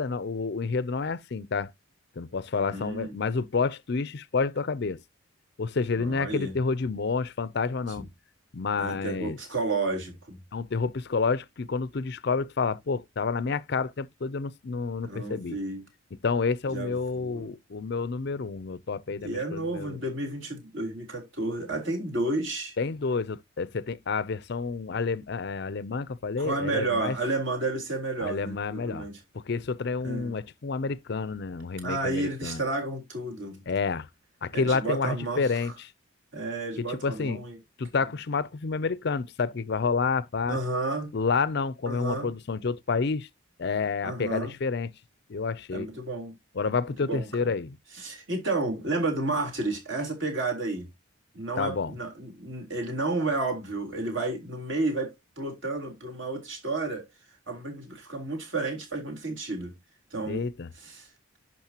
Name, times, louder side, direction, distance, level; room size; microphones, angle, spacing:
voice 1, 0.0-1.7 2.2-5.0 5.6-8.1 8.5-9.4 10.5-15.6 16.2-20.0 22.8-27.2 28.2-29.1 29.3-32.6 33.7-34.1 34.4-35.9 36.8-37.4 37.8-40.6 41.1-43.3 43.6-44.9 45.3-45.9 46.6-47.8 51.6-51.9 60.3-60.7, left 4 dB, 50° left, 0.5 m, -29 dB
voice 2, 2.7-3.1 6.0-6.5 8.0-8.1 8.8-10.4 15.0-15.8 16.7-16.9 17.2-17.5 19.2-22.8 26.4-29.1 30.0-30.3 31.8-33.6 34.5-35.5 36.3-37.6 40.5-41.1 41.9-42.3 44.0-44.5 45.7-46.3 47.0-47.5 47.9-50.9 51.4-57.0 57.5-59.7 60.1-60.4 60.8-61.1, right 2 dB, 60° right, 3.6 m, -31 dB
10.5 x 6.0 x 2.9 m
head